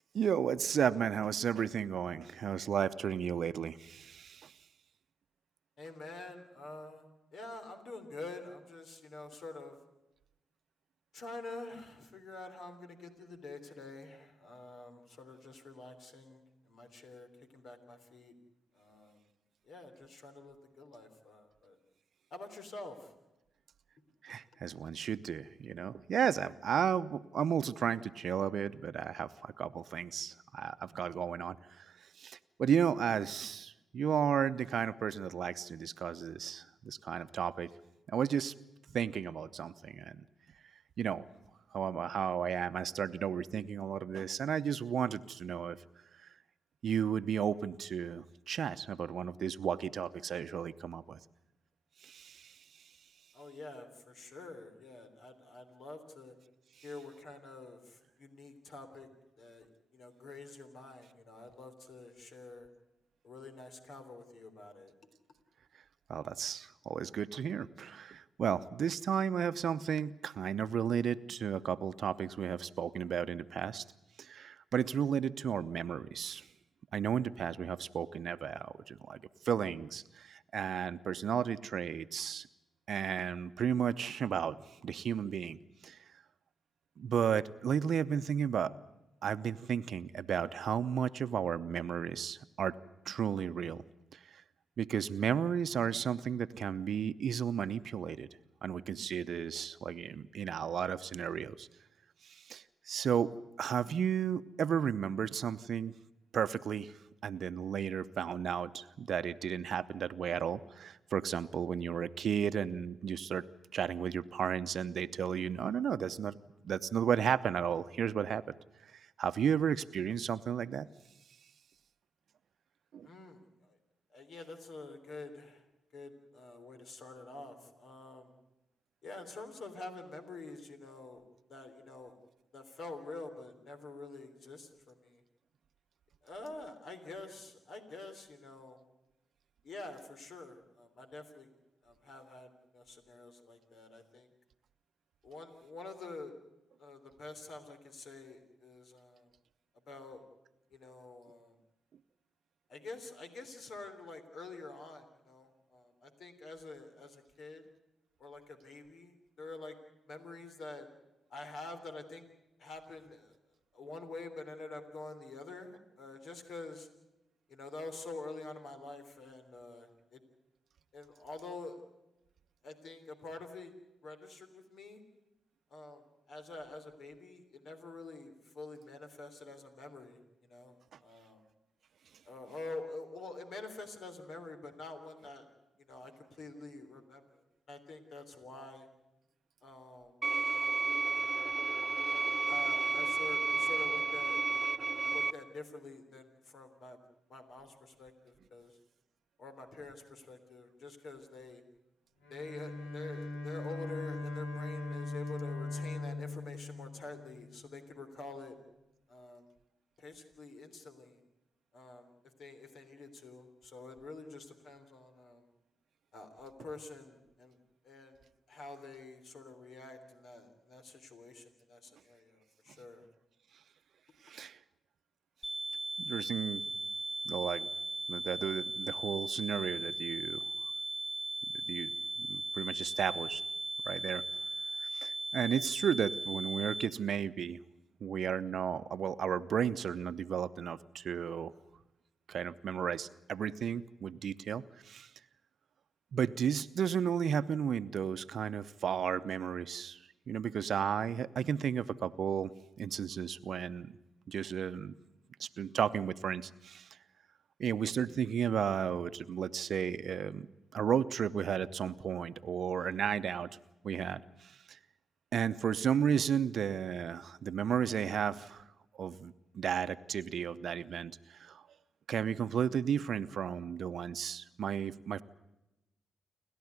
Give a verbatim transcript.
Yo, what's up, man? How's everything going? How's life treating you lately? Hey man, uh, yeah, I'm doing good. I'm just, you know, sort of trying to figure out how I'm gonna get through the day today. Um, sort of just relaxing in my chair, kicking back my feet. Um, yeah, just trying to live the good life. Uh, but how about yourself? As one should do, you know? Yes, I'm, I- I'm also trying to chill a bit, but I have a couple things I- I've got going on. But you know, as you are the kind of person that likes to discuss this this kind of topic, I was just thinking about something, and you know how I'm, how I am. I started overthinking a lot of this, and I just wanted to know if you would be open to chat about one of these wacky topics I usually come up with. Oh yeah, for sure. Yeah, I'd I'd love to hear what kind of unique topic that you know grazed your mind. You know, I'd love to share a really nice convo with you about it. Well, that's always good to hear. Well, this time I have something kind of related to a couple of topics we have spoken about in the past, but it's related to our memories. I know in the past we have spoken about you know, like feelings and personality traits and pretty much about the human being. But lately I've been thinking about I've been thinking about how much of our memories are truly real because memories are something that can be easily manipulated and we can see this like in, in a lot of scenarios. So have you ever remembered something perfectly and then later found out that it didn't happen that way at all? For example, when you were a kid and you start chatting with your parents and they tell you no no no that's not that's not what happened at all, here's what happened. Have you ever experienced something like that? Mm, uh, yeah, that's a good good uh, way to start it off. Um, yeah, in terms of having memories, you know that you know that felt real but never really existed for me. Uh, I guess I guess you know yeah, for sure. Um, I definitely um, have had you know scenarios like that. I think one one of the uh, the best times I can say is um, about you know. Um, I guess I guess it started like earlier on. You know, um, I think as a as a kid or like a baby, there are like memories that I have that I think happened uh, one way but ended up going the other. Uh, just because you know that was so early on in my life, and uh, it and although I think a part of it registered with me um, as a as a baby, it never really fully manifested as a memory. You know. Um, uh, or well, it manifested as a memory, but not one that you know I completely remember. I think that's why um, I I sort I sort of looked at looked at differently than from my my mom's perspective, because or my parents' perspective, just because they they uh, they're they're older and their brain is able to retain that information more tightly, so they could recall it um, basically instantly um, if they if they needed to. So it really just depends on um, a, a person and and how they sort of react in that in that situation in that scenario for sure. Interesting, the like the, the, the whole scenario that you that you pretty much established right there. And it's true that when we are kids, maybe we are not, well, our brains are not developed enough to kind of memorize everything with detail. But this doesn't only happen with those kind of far memories, you know, because I I can think of a couple instances when just um, sp- talking with friends, yeah, we start thinking about, let's say, um, a road trip we had at some point or a night out we had, and for some reason the the memories I have of that activity of that event can be completely different from the ones my my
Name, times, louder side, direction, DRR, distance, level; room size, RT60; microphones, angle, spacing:
voice 1, 0.1-4.5 24.2-31.9 32.2-37.7 38.1-38.5 38.9-40.2 41.0-41.2 41.7-45.8 46.8-51.2 52.0-52.6 66.1-73.8 74.2-76.4 76.9-82.5 82.9-84.6 84.8-85.6 85.8-86.0 87.0-88.7 89.2-92.7 93.1-93.8 94.1-94.2 94.8-98.3 98.6-101.7 102.2-103.3 103.6-105.9 106.3-107.0 107.2-113.4 113.7-116.4 116.6-118.5 118.8-120.9 122.9-123.1 224.2-224.6 226.0-226.6 227.3-227.7 228.1-230.4 231.7-231.9 232.2-233.4 233.9-234.2 234.9-237.6 238.0-241.5 242.3-245.1 246.1-250.0 250.3-252.5 252.8-253.9 254.3-254.9 255.4-256.9 257.6-263.5 263.8-264.8 265.3-268.6 269.0-271.6 272.1-275.2, right 8 dB, 65° right, 15 dB, 0.7 m, -33 dB
voice 2, 5.8-9.8 11.1-18.4 18.7-19.2 19.6-21.8 22.3-23.1 53.3-56.3 56.8-59.1 59.4-62.7 63.2-64.9 123.0-123.8 124.1-125.6 125.9-128.3 129.0-131.2 131.5-132.2 132.5-135.2 136.2-138.8 139.6-141.5 141.8-144.3 145.2-146.3 146.8-149.3 149.9-150.3 150.7-151.6 152.7-157.6 158.2-159.8 160.1-160.9 161.3-162.3 162.6-163.4 163.7-166.9 167.5-170.2 170.9-171.8 172.6-173.7 174.0-175.0 175.7-181.4 182.2-185.5 185.8-187.4 187.7-188.9 189.6-190.2 190.8-191.0 192.5-194.4 195.0-197.0 197.3-198.8 199.4-201.6 202.3-208.6 209.1-209.5 210.0-211.2 211.7-215.5 216.1-217.6 217.8-223.1, left 3 dB, 65° left, 8 dB, 3.4 m, -47 dB
sound 1, 190.2-195.3, right 4 dB, 35° right, 1.0 m, -32 dB
Bowed string instrument, 202.2-207.7, left 2 dB, 85° left, 3.7 m, -40 dB
sound 2, 225.4-236.9, right 2 dB, 10° left, 2.1 m, -38 dB
29.0 x 12.5 x 9.6 m, 0.94 s
hypercardioid pair, 40°, 0 cm